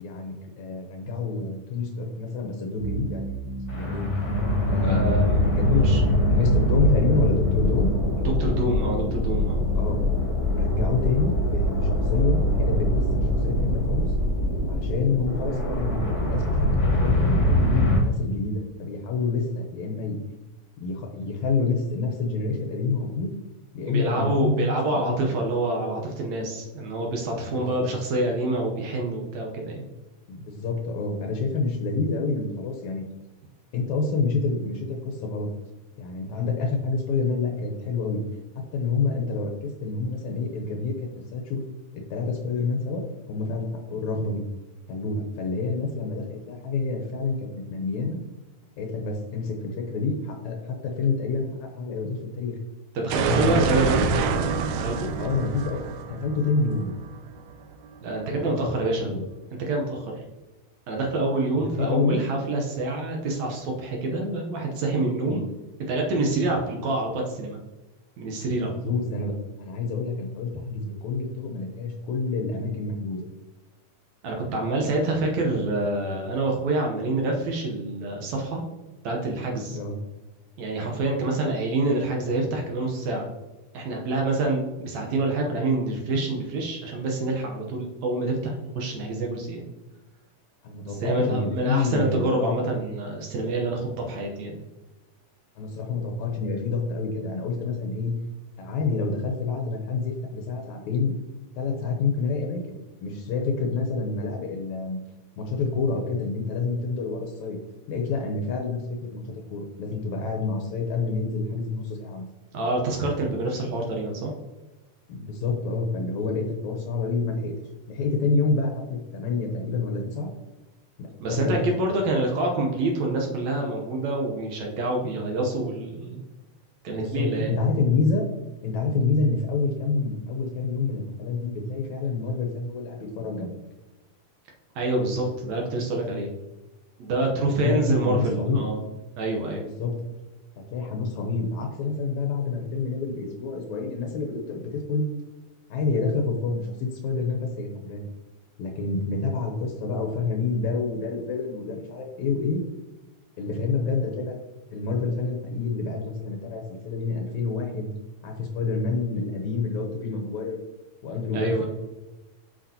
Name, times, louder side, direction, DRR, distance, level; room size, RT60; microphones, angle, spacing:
voice 1, 0.0-3.3 3.7-4.1 4.7-5.9 6.3-8.0 8.9-9.3 9.8-10.0 10.6-14.1 14.7-20.2 20.8-23.3 23.7-25.4 27.6-27.9 30.3-33.0 33.7-35.5 36.0-38.2 38.6-41.6 41.9-44.4 44.9-48.2 48.8-52.6 53.2-54.3 55.2-55.8 56.1-57.0 58.3-59.2 61.5-62.3 65.2-65.4 66.6-66.7 68.6-73.2 79.7-80.0 90.6-92.6 95.6-98.1 98.6-101.1 101.6-105.0 105.4-107.6 107.9-109.2 109.5-112.3 115.1-117.5 117.9-120.3 121.0-121.7 127.1-128.3 128.6-133.5 137.6-138.6 139.8-140.0 140.7-145.1 145.7-148.1 148.6-152.6 153.4-154.4 154.7-157.9 158.2-160.6 161.0-161.7, left 4 dB, 70° left, 2 dB, 1.9 m, -28 dB
sound 1, 2.8-16.1, right 2 dB, 45° right, 2.2 m, -35 dB
sound 2, 3.7-18.0, left 1 dB, 40° left, 1.5 m, -23 dB
voice 2, 4.8-5.4 5.7-6.0 8.4-9.6 23.9-29.9 53.0-54.1 54.7-55.1 58.0-59.1 59.6-60.1 60.9-65.5 65.9-67.6 68.2-69.0 74.2-78.6 79.0-79.8 80.6-83.3 83.7-89.7 90.9-94.6 112.5-114.3 121.2-126.2 126.8-127.5 134.8-136.3 137.0-138.8 139.2-139.6 161.3-161.7, right 2 dB, 65° right, 0 dB, 1.9 m, -27 dB
sound 3, 53.1-57.9, right 6 dB, 85° right, 1.6 m, -27 dB
7.8 x 5.8 x 2.8 m, 1.1 s
omnidirectional pair, 3.9 m